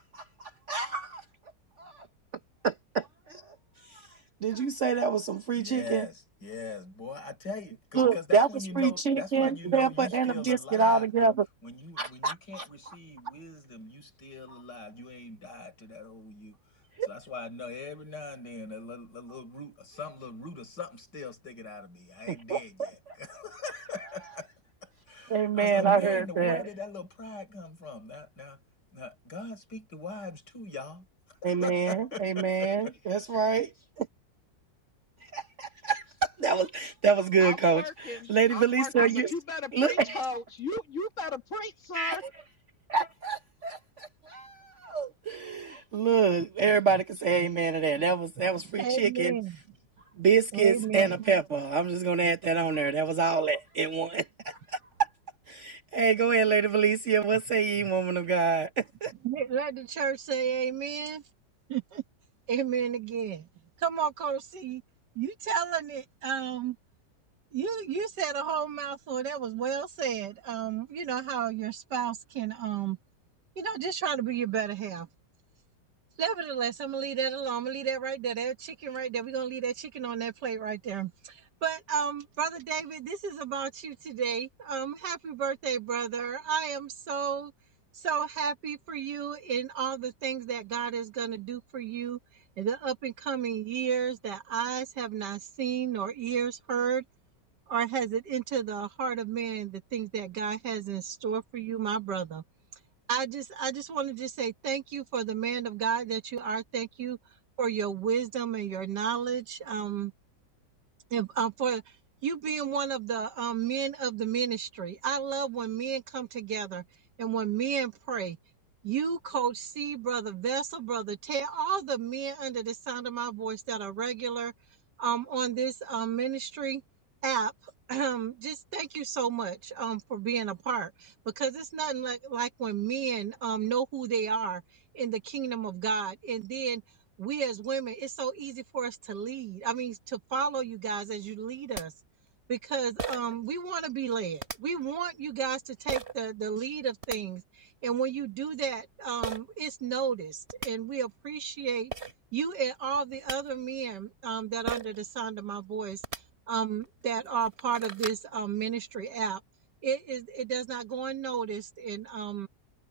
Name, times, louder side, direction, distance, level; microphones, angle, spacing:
voice 1, 0.1-1.2 1.8-2.1 2.6-3.4 3.9-4.0 4.4-6.1 7.9-8.5 8.8-11.5 12.0-12.6 17.0-17.1 22.3-22.9 25.3-26.6 31.4-33.7 34.0-34.1 35.3-39.3 39.7-40.2 41.9-42.2 42.9-49.3 50.2-54.8 55.5-59.1, right 6 dB, 50° right, 1.0 m, -26 dB
voice 2, 5.6-11.4 11.6-16.6 17.1-24.5 24.8-28.6 28.9-33.0 33.3-33.6, left 4 dB, 65° left, 6.4 m, -41 dB
voice 3, 37.4-42.2, left 2 dB, 45° left, 2.1 m, -36 dB
voice 4, 48.8-49.6 50.5-51.2 57.8-57.9 59.2-61.2 61.7-62.0 62.5-63.5 63.8-64.8 65.2-66.8 67.5-73.0 73.6-75.1 76.2-87.5 87.9-92.2 92.6-97.0 97.7-102.4 103.1-107.2 107.6-110.1 111.1-111.8 112.2-116.8 117.2-118.4 118.8-124.5 125.0-126.8 127.2-134.6 134.9-136.8 137.2-141.9 142.5-151.9 152.3-156.0 156.5-159.4 159.8-162.5, right 7 dB, 65° right, 1.9 m, -32 dB
sound 1, 141.4-141.5 141.7-141.8 143.0-143.4 144.4-144.6 145.9-146.1 146.8-147.2 149.2-149.4 150.2-150.3 150.5-150.7 151.6-151.7 151.9-152.1 152.9-153.4 154.7-155.0 155.9-156.2 156.8-156.9 157.3-158.2, right 4 dB, 35° right, 3.1 m, -35 dB
omnidirectional pair, 2.0 m